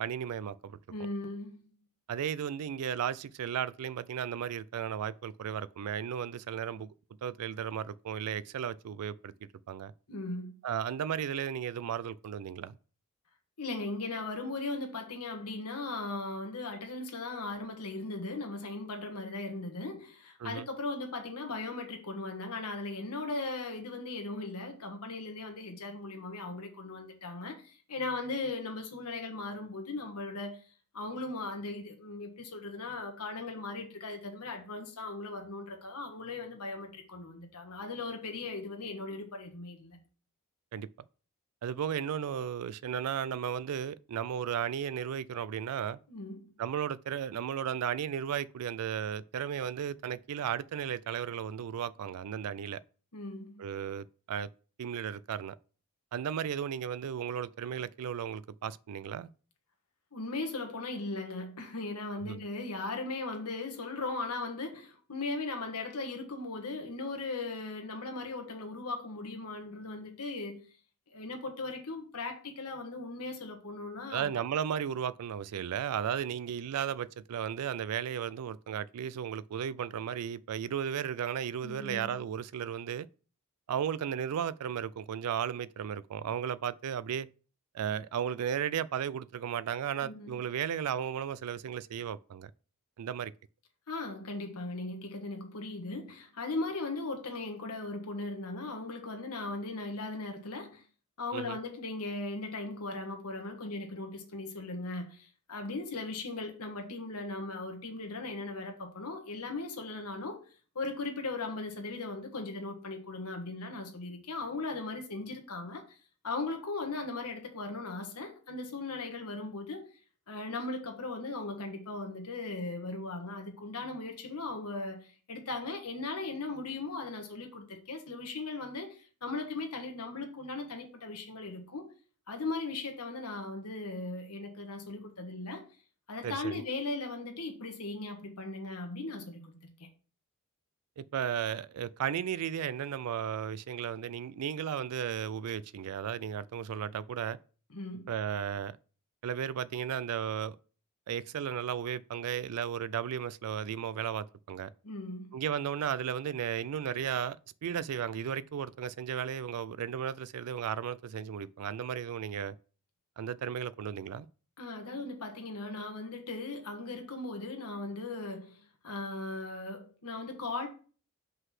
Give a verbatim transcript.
கணினிமயமாக்கப்பட்டிருக்கும். ம். அதே இது வந்து இங்க லாஜிஸ்டிக்ஸ் எல்லா இடத்துலயும் பார்த்தீங்கன்னா, அந்த மாரி இருக்கிறதுக்கான வாய்ப்புகள் குறைவா இருக்கும். மே இன்னும் வந்து சில நேரம் புக் புத்தகத்தில எழுதுற மாரி இருக்கும். இல்ல எக்ஸல வச்சு உபயோகப்படுத்திட்டு இருப்பாங்க. ம். அ அந்த மாரி இதில நீங்க எதுவும் மாறுதல் கொண்டு வந்தீங்களா? இல்லங்க. இங்க நான் வரும்போதே வந்து பார்த்தீங்க அப்டின்னா, வந்து அட்டெண்டன்ஸ்ல தான் ஆரம்பத்துல இருந்தது. நம்ம சைன் பண்ற மாரி தான் இருந்தது. ம்ஹ்ம். அதுக்கப்புறம் வந்து பார்த்தீங்கன்னா, பயோமெட்ரிக் கொண்டு வந்தாங்க. ஆனா, அதுல என்னோட இது வந்து எதுவும் இல்ல. கம்பெனிலேருந்தே வந்து ஹெச்ஆர் மூலியமாவே அவங்களே கொண்டு வந்துட்டாங்க. ஏன்னா வந்து நம்ம சூழ்நிலைகள் மாறும்போது, நம்மளோட அவங்களும் அந்த இது ம் எப்படி சொல்றதுன்னா, காலங்கள் மாறிட்டு இருக்கு. அதுக்கு தகுந்த மாரி அட்வான்ஸ்டா அவங்களும் வரணுன்றதுக்காக, அவங்களே வந்து பயோமெட்ரிக் கொண்டு வந்துட்டாங்க. அதுல ஒரு பெரிய இது வந்து என்னோட ஈடுபாடு எதுவுமே இல்ல. கண்டிப்பா. அதுபோக இன்னொன்னு விஷயம் என்னன்னா, நம்ம வந்து நம்ம ஒரு அணிய நிர்வகிக்கிறோம் அப்டின்னா, ம். நம்மளோட திற நம்மளோட அந்த அணிய நிர்வகிக்கக்கூடிய அந்த திறமைய வந்து தனக்கு கீழ அடுத்த நிலை தலைவர்கள வந்து உருவாக்குவாங்க, அந்தந்த அணியில. ம். ஒரு அ டீம் லீடர் இருக்காருன்னா. அந்த மாரி எதுவும் நீங்க வந்து உங்களோட திறமைகள கீழ உள்ளவங்களுக்கு பாஸ் பண்ணீங்களா? உண்மைய சொல்லப்போனா இல்லங்க. ஏன்னா ம்ஹ்ம். வந்துட்டு யாருமே வந்து சொல்றோம். ஆனா வந்து உண்மையாவே நம்ம அந்த இடத்துல இருக்கும்போது, இன்னொரு நம்மள மாரி ஒருத்தங்கள உருவாக்க முடியுமான்றது வந்துட்டு, என்ன பொறுத்தவரைக்கும் பிராக்டிகலா வந்து உண்மையா சொல்ல போனோம்னா, அதாவது நம்மள மாரி உருவாக்கணும்னு அவசியம் இல்ல. அதாவது நீங்க இல்லாத பட்சத்தில வந்து அந்த வேலைய வந்து ஒருத்தங்க அட்லீஸ்ட் உங்களுக்கு உதவி பண்ற மாரி, இப்ப இருபது பேர் இருக்காங்கன்னா, இருபது பேர்ல யாராவது ம். ஒரு சிலர் வந்து அவங்களுக்கு அந்த நிர்வாக திறமை இருக்கும். கொஞ்சம் ஆளுமை திறமை இருக்கும். அவங்கள பார்த்து அப்படியே அவங்களுக்கு நேரடியா பதவி குடுத்துருக்க மாட்டாங்க. ஆனா, ம். இவங்கள வேலைகள அவங்க மூலமா சில விஷயங்கள செய்ய வைப்பாங்க. அந்த மாரி கேட்கிறேன். ஆ கண்டிப்பாங்க. நீங்க கேட்கறது எனக்கு புரியுது. அது மாரி வந்து ஒருத்தங்க என் கூட ஒரு பொண்ணு இருந்தாங்க. அவங்களுக்கு வந்து நான் வந்து நான் இல்லாத நேரத்துல, அவங்கள ம்ஹ்ம். வந்துட்டு நீங்க எந்த டைம்க்கு வராங்க, போறாங்கன்னு கொஞ்சம் எனக்கு நோட்டீஸ் பண்ணி சொல்லுங்க. அப்படின்னு சில விஷயங்கள் நம்ம டீம்ல நம்ம ஒரு டீம் லீடரா நான் என்னென்ன வேலை பார்ப்பனோ, எல்லாமே சொல்லலனாலும், ஒரு குறிப்பிட்ட ஒரு ஐம்பது சதவீதம் வந்து கொஞ்சம் இத நோட் பண்ணி குடுங்க அப்படின்லாம் நான் சொல்லியிருக்கேன். அவங்களும் அது மாரி செஞ்சிருக்காங்க. அவங்களுக்கும் வந்து அந்த மாரி இடத்துக்கு வரணும்னு ஆசை. அந்த சூழ்நிலைகள் வரும்போது, அ நம்மளுக்கு அப்புறம் வந்து அவங்க கண்டிப்பா வந்துட்டு வருவாங்க. அதுக்கு உண்டான முயற்சிகளும் அவங்க எடுத்தாங்க. என்னால என்ன முடியுமோ அத நான் சொல்லிக் குடுத்துருக்கேன். சில விஷயங்கள் வந்து நம்மளுக்குமே தனி நம்மளுக்கு உண்டான தனிப்பட்ட விஷயங்கள் இருக்கும். அது மாரி விஷயத்த வந்து நான் வந்து எனக்கு நான் சொல்லிக் குடுத்தது இல்ல. அத சரி, தாண்டி சரி. வேலையில வந்துட்டு இப்படி செய்யுங்க, அப்படி பண்ணுங்க அப்படின்னு நான் சொல்லிக் குடுத்துருக்கேன். இப்ப அ கணினி ரீதியா என்னென்ன ம விஷயங்கள வந்து நீங் நீங்களா வந்து உபயோகிச்சீங்க? அதாவது நீங்க அடுத்தவங்க சொல்லாட்டா கூட, இப்ப ம். சில பேர் பார்த்தீங்கன்னா, அந்த எக்ஸெல்ல நல்லா உபயோகிப்பாங்க. இல்ல ஒரு டபிள்யூஎம்எஸ்ல அதிகமா வேலை பார்த்துருப்பாங்க. ம். இங்க வந்தோனே அதில வந்து நெ இன்னும் நெறையா ஸ்பீடா செய்வாங்க. இதுவரைக்கும் ஒருத்தங்க செஞ்ச வேலைய இவங்க ரெண்டு மணி நேரத்தில செய்றத இவங்க அரை மணி நேரத்தில செஞ்சு முடிப்பாங்க. அந்த மாரி எதுவும் நீங்க அந்த திறமைகள கொண்டு வந்தீங்களா? ஆ அதாவது வந்து பார்த்தீங்கன்னா, நான் வந்துட்டு அங்க இருக்கும்போது நான் வந்து ஆ நான் வந்து கால்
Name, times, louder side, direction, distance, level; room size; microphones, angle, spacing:
voice 1, 0.0-0.8 2.1-6.9 7.2-9.9 10.6-12.8 20.4-20.7 40.7-40.9 41.6-46.0 46.6-52.8 53.6-54.5 54.8-55.6 56.1-59.3 62.2-62.4 74.1-83.1 83.7-87.3 87.7-92.5 93.0-93.3 101.3-101.6 136.2-136.6 141.0-147.4 148.1-148.8 149.2-150.6 151.1-154.7 155.3-162.5 163.2-164.3, right 8 dB, 80° right, 0.4 m, -35 dB
voice 2, 0.9-1.7 10.1-10.6 13.6-30.6 30.9-40.0 46.1-46.4 53.1-53.7 60.1-70.7 71.1-74.3 81.6-82.2 90.0-90.4 93.9-100.8 101.2-110.4 110.7-116.0 116.2-119.9 120.3-131.9 132.3-135.6 136.1-139.9 147.7-148.1 154.8-155.3 164.6-170.7, left 3 dB, 90° left, 1.4 m, -38 dB
5.4 x 3.9 x 5.8 m
head